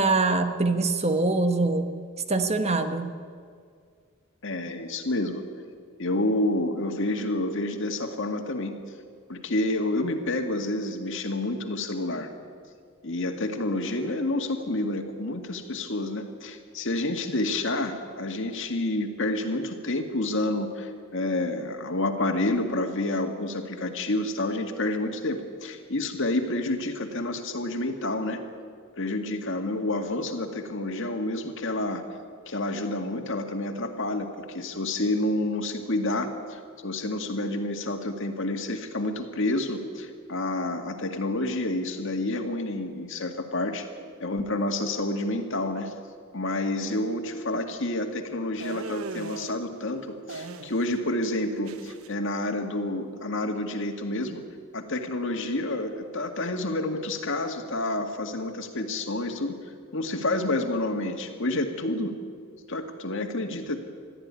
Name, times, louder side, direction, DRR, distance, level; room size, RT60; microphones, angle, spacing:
voice 1, 0.0-1.9 2.3-3.1, right 3 dB, 30° right, 8 dB, 1.2 m, -23 dB
voice 2, 4.4-5.4 6.0-8.7 9.3-12.3 13.0-28.4 29.0-32.0 32.5-43.8 44.2-45.9 46.3-54.4 54.7-62.1 62.7-63.8, left 2 dB, 60° left, 5 dB, 2.1 m, -29 dB
sound 1, 48.6-49.6 50.3-51.0 51.3-52.1, right 4 dB, 75° right, 1.0 m, -39 dB
22.0 x 14.0 x 9.8 m, 2.1 s
head